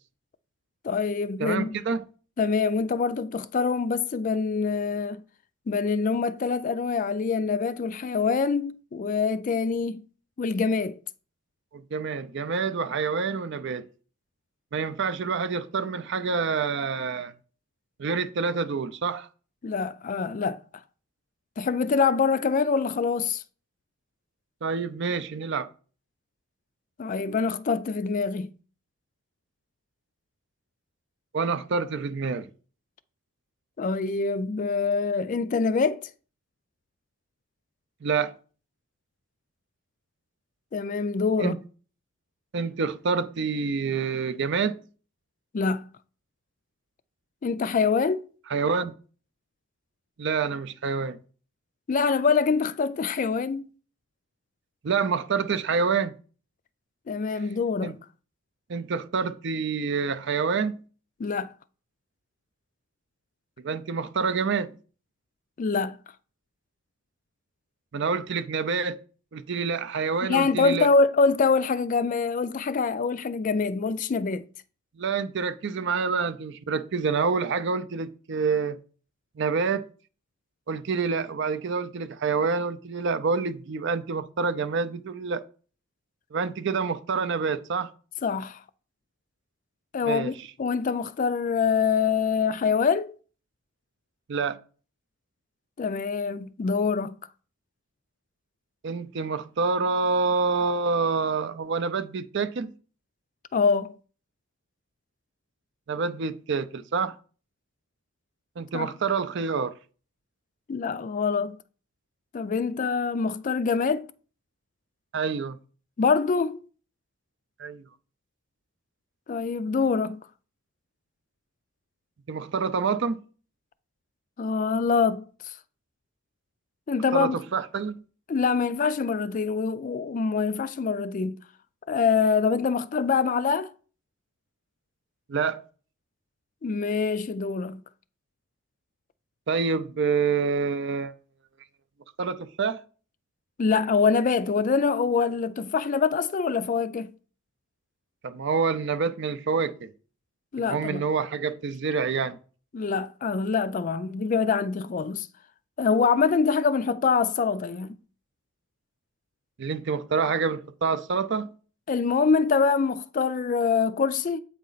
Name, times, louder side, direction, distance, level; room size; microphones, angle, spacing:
voice 1, 0.8-1.8 2.4-5.2 5.7-10.1 10.4-11.0 19.6-20.6 21.6-23.4 27.0-28.5 33.8-36.1 40.7-41.6 45.5-45.9 47.4-48.3 51.9-53.7 57.1-58.0 61.2-61.5 65.6-66.0 70.2-74.5 88.2-88.6 89.9-90.3 90.6-93.1 95.8-97.2 103.5-104.0 108.7-108.9 110.7-111.6 112.3-114.1 116.0-116.6 119.3-120.2 124.4-125.6 126.9-127.4 128.3-131.4 131.9-133.7 136.6-137.8 143.6-147.1 150.5-151.0 152.7-155.3 155.8-158.0 161.9-164.4, left 5 dB, 40° left, 0.3 m, -25 dB
voice 2, 1.4-2.0 11.7-13.8 14.7-17.3 18.0-19.3 24.6-25.7 31.3-32.5 38.0-38.3 41.4-41.6 42.5-44.8 48.5-48.9 50.2-51.2 54.8-56.2 57.8-57.9 58.7-60.8 63.6-64.7 67.9-69.0 69.3-70.9 75.0-78.8 79.4-79.9 80.7-85.4 86.3-87.9 90.0-90.3 94.3-94.6 98.8-102.7 105.9-107.2 108.6-109.8 115.1-115.6 117.6-117.8 122.3-123.2 127.1-128.0 135.3-135.7 139.5-141.1 142.2-142.8 148.2-149.9 150.6-152.4 159.6-161.5, right 5 dB, 55° right, 0.5 m, -27 dB
8.2 x 4.2 x 3.9 m
head